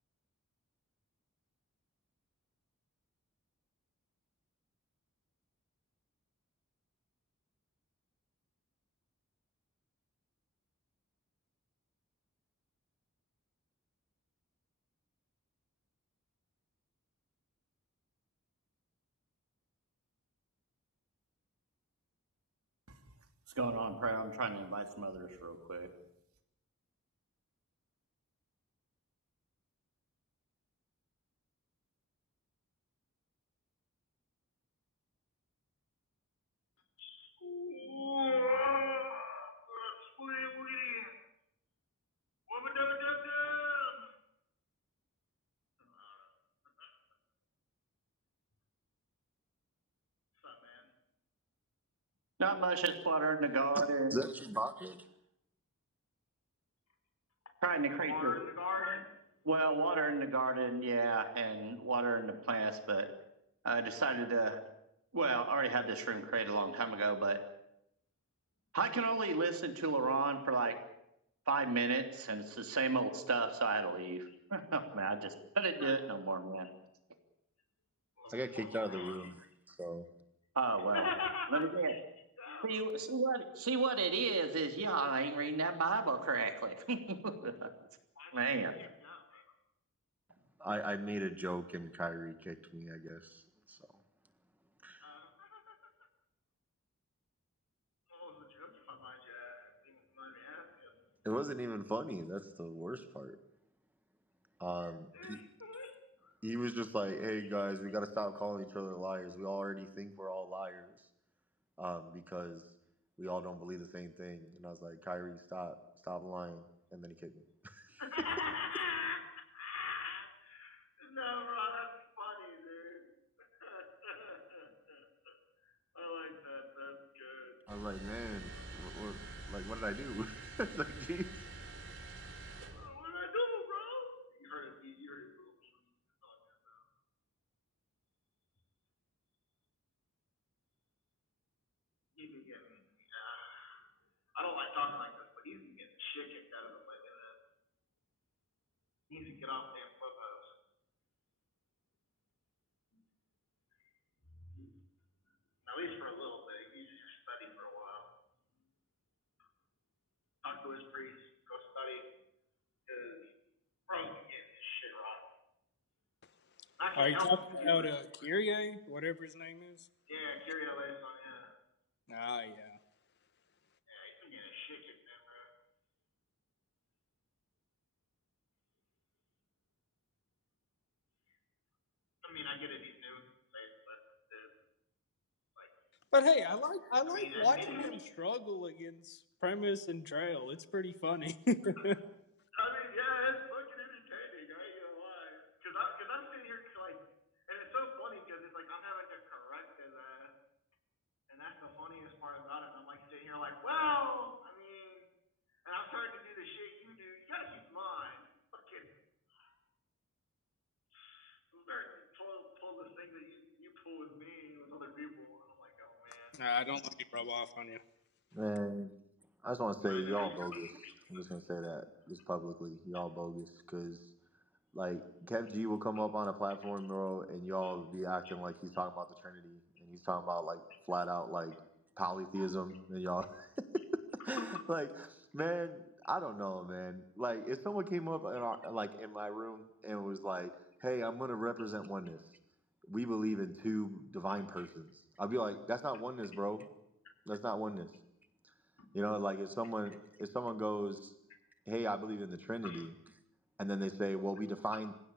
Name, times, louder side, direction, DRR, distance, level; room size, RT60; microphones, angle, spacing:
voice 1, 23.6-25.9 52.4-54.2 57.6-58.3 59.4-63.1 63.6-64.6 65.1-67.4 68.7-70.8 71.5-74.2 74.5-76.7 80.5-81.1 81.5-81.9 82.6-87.7 88.3-88.7, right 3 dB, 80° right, 7 dB, 3.2 m, -33 dB
voice 2, 37.0-41.1 42.5-44.1 45.9-46.3 46.8-46.9 50.4-50.9 58.1-59.0 74.3-74.4 75.8-75.9 78.2-79.3 80.9-82.0 82.4-82.7 88.2-89.4 95.0-95.8 98.1-100.9 105.1-105.9 118.0-119.2 119.5-123.1 123.6-125.4 125.9-127.5 128.3-128.7 132.7-135.5 136.2-136.4 136.7-136.8 142.2-142.8 143.1-143.9 144.3-147.3 149.1-150.5 154.6-154.7 155.7-158.1 160.4-162.0 162.9-163.3 163.9-165.2 166.8-167.9 170.1-171.6 173.9-175.5 182.2-183.2 183.5-184.0 184.3-184.5 185.6-185.7 187.1-187.9 192.5-197.0 197.5-200.3 201.3-205.0 205.6-208.2 208.5-208.9 209.4-209.5 210.9-216.3 219.9-221.2 227.6-227.7 244.3-244.4 252.6-252.9, left 4 dB, 85° left, 7 dB, 4.0 m, -41 dB
voice 3, 54.1-55.0 78.3-80.0 90.6-93.4 93.7-93.8 94.8-95.0 101.2-103.4 104.6-105.4 106.4-110.9 111.8-112.6 113.2-115.8 116.0-116.7 116.9-117.3 117.6-118.0 127.7-129.2 129.5-131.3 218.3-218.9 219.4-220.7 221.1-224.1 224.7-225.0 225.3-231.5 232.0-240.5 240.8-242.2 242.9-246.7 247.3-247.9 248.9-251.1 251.7-252.9 253.6-254.9, right 1 dB, 10° right, 10 dB, 1.6 m, -39 dB
sound 1, 127.7-132.9, right 2 dB, 55° right, 4.2 m, -48 dB
voice 4, 167.0-167.4 167.6-169.8 172.1-172.8 186.1-187.9 188.2-192.0 216.4-216.8 217.1-217.8, left 4 dB, 50° left, 15 dB, 1.1 m, -33 dB
26.5 x 16.5 x 8.6 m, 0.77 s
head